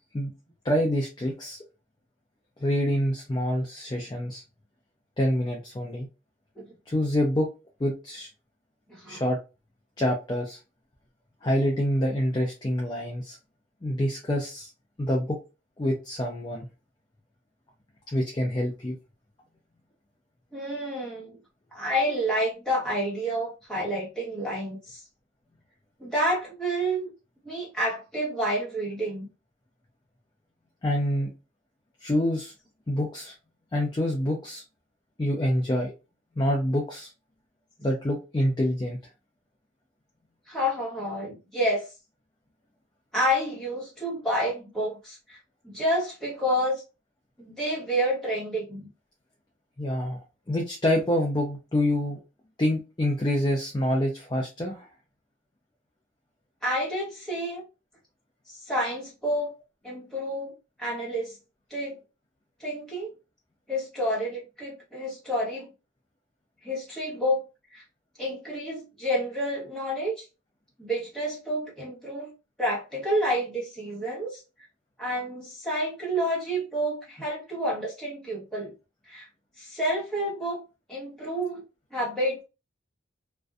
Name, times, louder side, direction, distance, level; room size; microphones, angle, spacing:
voice 1, 0.6-1.6 2.6-4.4 5.2-6.1 6.9-7.5 7.8-8.3 9.1-9.4 10.0-10.6 11.4-13.4 13.8-14.7 15.0-15.4 15.8-16.7 18.1-19.0 30.8-31.3 32.0-32.5 32.9-33.3 33.7-34.6 35.2-35.9 36.4-37.1 37.8-39.0 49.8-50.2 50.5-52.2 52.6-54.9, equal, 20° left, 0.4 m, -26 dB
voice 2, 8.9-9.2 20.5-21.4 21.7-25.0 26.0-27.1 27.4-29.3 40.5-41.8 43.1-45.4 45.6-46.8 47.4-48.9 56.6-57.6 58.5-59.5 59.8-60.5 60.8-61.3 61.7-62.0 62.6-63.1 63.7-65.7 66.6-67.4 67.7-67.8 68.2-70.2 70.8-72.3 72.6-74.4 75.0-78.7 79.1-79.3 79.6-80.6 80.9-81.6 81.9-82.4, equal, 5° left, 1.0 m, -29 dB
2.5 x 2.2 x 2.3 m
head